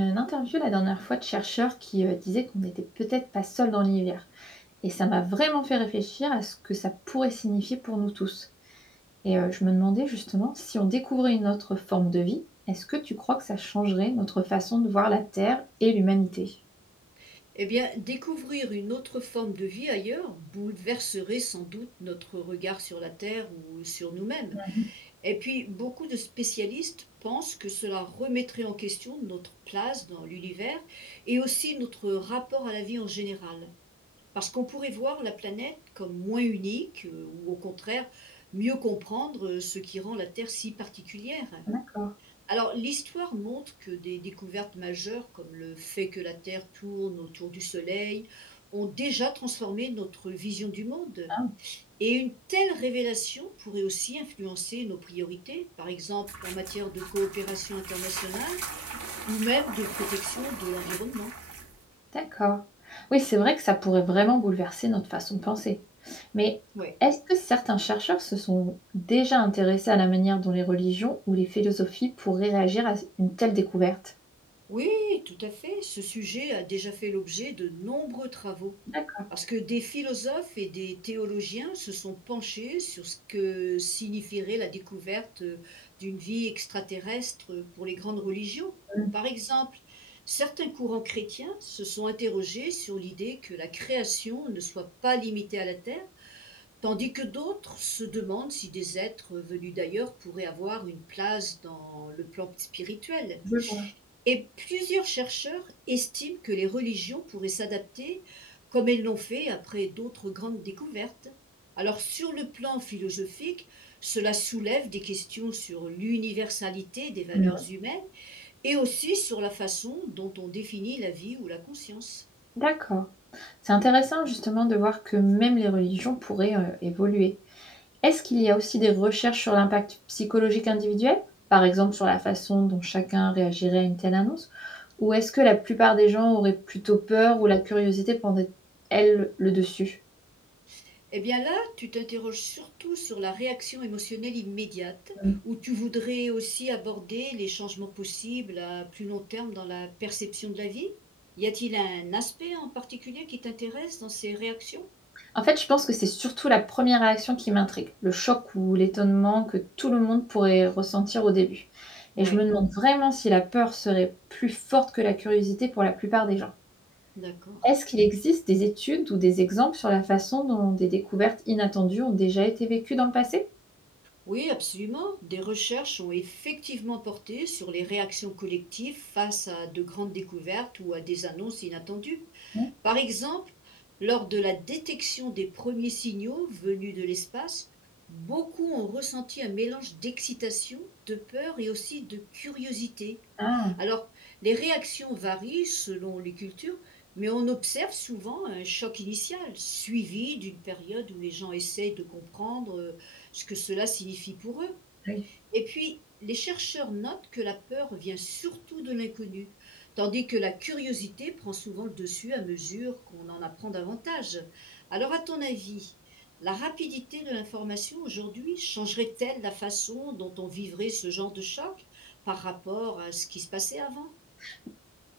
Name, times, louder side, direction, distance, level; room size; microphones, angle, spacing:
voice 1, 0.0-8.5 9.2-12.4 12.7-16.5 24.5-24.8 41.7-42.1 51.3-51.5 62.1-62.6 62.9-66.6 67.0-74.0 78.9-79.3 88.9-89.1 103.5-103.9 117.3-117.6 122.6-131.2 131.5-138.5 138.9-140.0 145.2-145.3 155.3-166.5 167.6-173.5 182.5-182.7 193.4-193.8 205.1-205.2 224.4-224.7, right 1 dB, ahead, 0.4 m, -25 dB
voice 2, 17.2-26.9 27.2-33.7 34.3-41.7 42.2-51.3 51.6-61.3 66.7-66.9 74.7-78.7 79.3-88.7 89.1-103.9 104.3-111.3 111.8-122.2 140.7-150.9 151.4-154.8 162.2-162.4 167.2-167.6 174.3-187.6 188.1-193.2 193.5-204.7 205.2-205.9 206.2-224.1, right 2 dB, 40° right, 0.8 m, -33 dB
sound 1, 56.2-61.8, right 5 dB, 70° right, 0.8 m, -38 dB
3.0 x 2.7 x 3.8 m
head